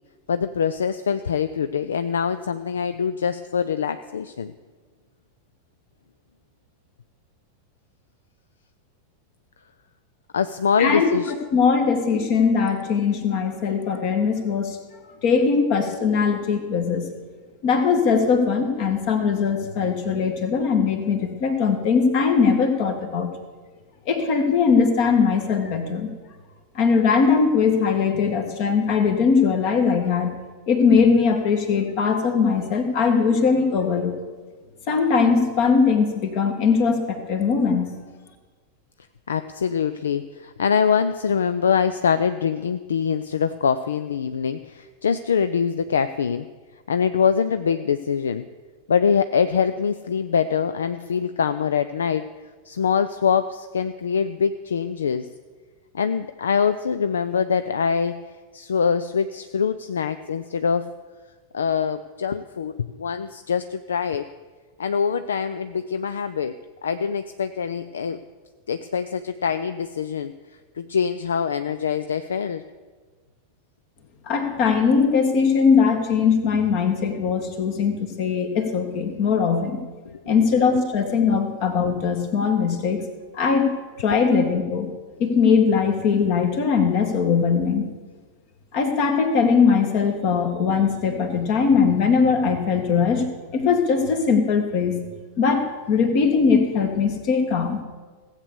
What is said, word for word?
but the process felt therapeutic, and now it's something I do just for relaxation. A small And decision. a small decision that changed my self awareness was taking personality quizzes. That was just for fun, and some results felt relatable and made me reflect on things I never thought about. It helped me understand myself better. And a random quiz highlighted a strength I didn't realize I had. It made me appreciate parts of myself I usually overlook. Sometimes fun things become introspective moments. Absolutely. And I once remember I started drinking tea instead of coffee in the evening just to reduce the caffeine. And it wasn't a big decision, but it, it helped me sleep better and feel calmer at night. Small swaps can create big changes. And I also remember that I sw- uh, switched fruit snacks instead of uh, junk food once just to try it. And over time, it became a habit. I didn't expect any eh, expect such a tiny decision to change how energized I felt. A tiny decision that changed my mindset was choosing to say it's okay more often. Instead of stressing up about the small mistakes, I tried letting go. It made life feel lighter and less overwhelming. I started telling myself uh, one step at a time, and whenever I felt rushed, it was just a simple phrase, but repeating it helped me stay calm.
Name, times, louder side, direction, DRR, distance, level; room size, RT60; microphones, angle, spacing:
voice 1, 0.3-4.5 10.3-11.3 39.3-46.5 46.9-48.4 48.9-52.2 52.7-55.3 55.9-58.2 58.5-60.9 61.5-64.3 64.8-68.2 68.7-70.3 70.8-72.6 80.1-80.2 84.1-84.2, left 6 dB, 70° left, 12 dB, 0.4 m, -24 dB
voice 2, 10.8-14.8 15.2-17.1 17.6-23.3 24.0-26.1 26.7-30.3 30.7-34.1 34.9-37.9 74.3-79.8 80.3-83.0 83.3-83.7 84.0-84.9 85.2-87.9 88.7-95.0 95.4-97.8, left 5 dB, 45° left, 6 dB, 1.7 m, -20 dB
16.0 x 8.2 x 6.8 m, 1.4 s
figure-of-eight pair, 90°, 0 cm